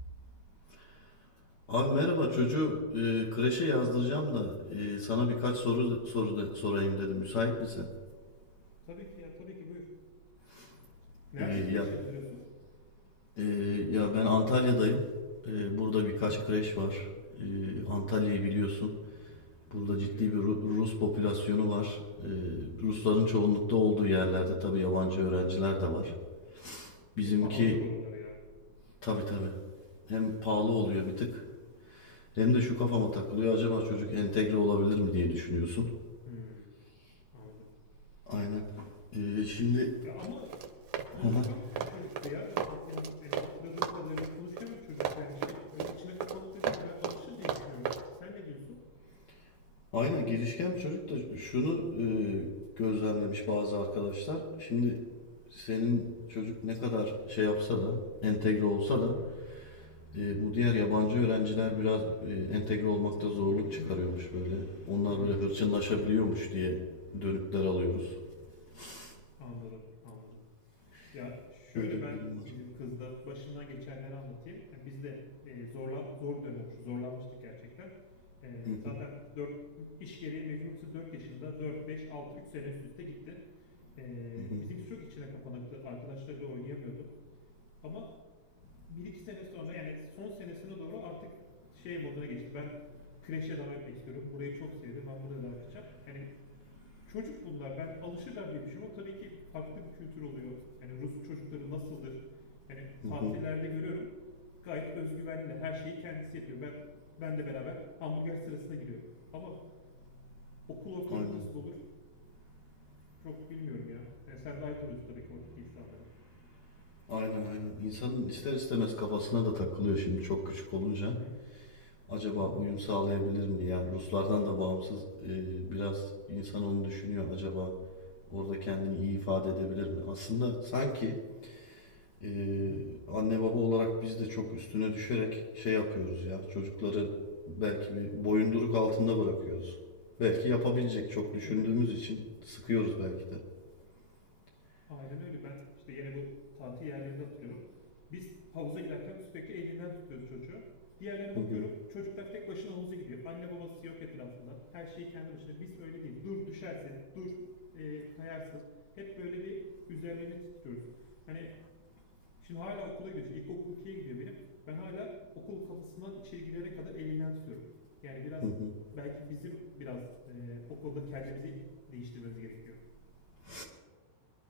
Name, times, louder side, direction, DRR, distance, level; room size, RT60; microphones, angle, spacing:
voice 1, 1.7-7.9 10.5-10.7 11.4-11.9 13.4-15.1 15.4-17.1 17.3-19.4 19.7-26.1 26.5-27.8 29.0-29.6 30.1-31.4 31.9-35.9 38.3-40.0 41.2-41.5 49.9-55.0 55.5-59.2 59.5-66.8 67.1-68.1 68.7-69.1 70.9-71.2 71.8-72.4 78.6-78.9 84.4-84.7 103.0-103.3 111.1-111.4 117.1-121.2 121.6-121.7 122.1-127.7 128.3-131.9 132.2-137.2 137.5-139.8 140.2-143.4 151.4-151.7 168.4-168.7 173.4-173.6, left 3 dB, 55° left, -2 dB, 2.2 m, -31 dB
voice 2, 8.8-9.9 11.3-12.4 16.2-16.4 20.0-20.3 27.2-28.4 36.3-36.8 37.3-37.7 40.0-48.8 59.0-59.3 63.8-64.0 65.1-65.5 69.4-70.4 71.1-78.0 78.4-83.7 84.0-87.1 87.8-88.2 88.9-91.4 91.7-92.8 93.2-96.3 97.1-102.2 102.7-104.1 104.6-106.8 107.2-109.0 109.3-109.6 110.7-111.8 113.2-116.1 121.1-121.4 122.4-122.7 132.6-132.8 141.4-141.7 144.9-145.6 145.9-147.7 148.1-150.7 151.0-157.4 157.7-160.9 161.3-161.5 162.4-164.4 164.7-167.7 168.0-168.5 168.9-171.6 171.9-172.8, left 3 dB, 85° left, -1 dB, 3.8 m, -42 dB
Run, 40.2-43.5 43.8-48.0, right 8 dB, 70° right, 2.4 m, -36 dB
24.0 x 12.0 x 2.9 m, 1.5 s
omnidirectional pair, 4.7 m